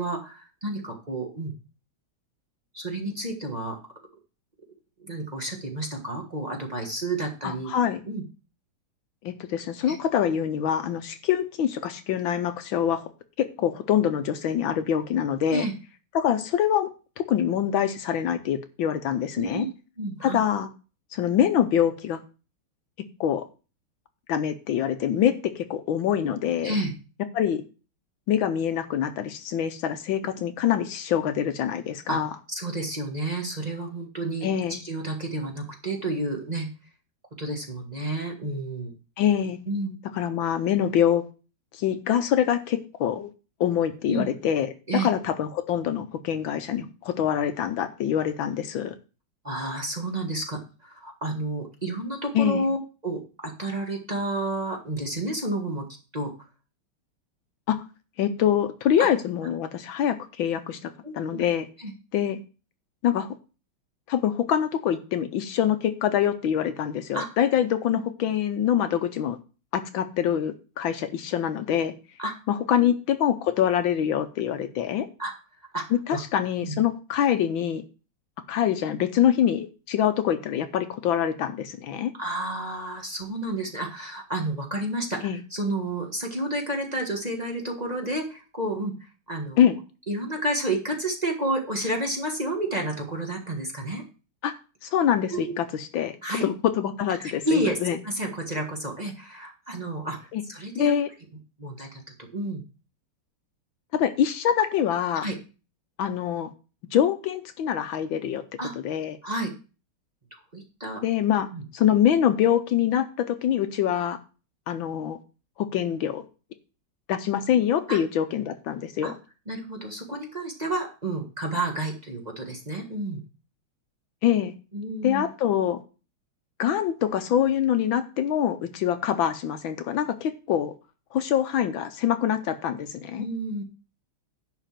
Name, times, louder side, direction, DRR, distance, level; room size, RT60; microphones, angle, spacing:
voice 1, 0.0-1.5 2.7-3.8 5.1-7.7 8.0-8.2 9.8-10.0 15.5-15.7 19.4-19.7 20.0-20.4 26.6-26.9 32.1-32.2 32.5-36.7 37.4-38.9 39.7-40.0 44.1-44.3 44.9-45.1 49.4-52.8 53.0-55.8 56.1-56.3 59.0-59.1 61.0-61.4 61.8-61.9 67.1-67.3 67.9-68.0 72.2-72.3 72.8-72.9 75.2-75.3 75.7-76.2 76.6-76.8 82.1-85.2 85.5-89.6 90.1-94.0 95.3-95.5 96.2-96.4 97.1-100.9 101.6-102.6 105.2-105.4 108.6-108.7 109.2-109.5 110.5-111.0 111.5-111.6 117.9-118.0 119.0-119.1 119.5-123.2 124.7-125.2 133.2-133.6, right 1 dB, 20° right, 1 dB, 1.4 m, -30 dB
voice 2, 7.4-8.0 9.2-13.0 13.4-15.6 16.1-16.9 17.2-19.7 20.2-20.7 21.1-22.2 23.2-23.4 24.3-26.7 27.3-27.6 28.3-32.3 34.4-34.8 39.2-39.6 40.1-41.2 41.7-43.3 43.6-48.9 52.3-52.6 57.7-57.8 58.2-61.7 62.1-62.4 63.0-63.3 64.1-69.4 69.7-71.9 72.5-75.1 75.9-77.8 78.5-82.1 85.2-85.4 89.6-89.8 94.4-94.6 94.8-96.2 96.4-98.0 100.3-100.4 100.7-101.1 103.9-105.3 106.0-106.5 106.9-108.4 108.8-109.2 111.0-111.5 111.7-114.2 114.7-115.2 115.6-116.2 117.1-119.1 124.2-124.5 125.0-125.8 126.6-130.7 131.1-133.2, left 9 dB, 70° left, 10 dB, 1.5 m, -25 dB
11.0 x 4.1 x 7.5 m, 0.34 s
omnidirectional pair, 2.3 m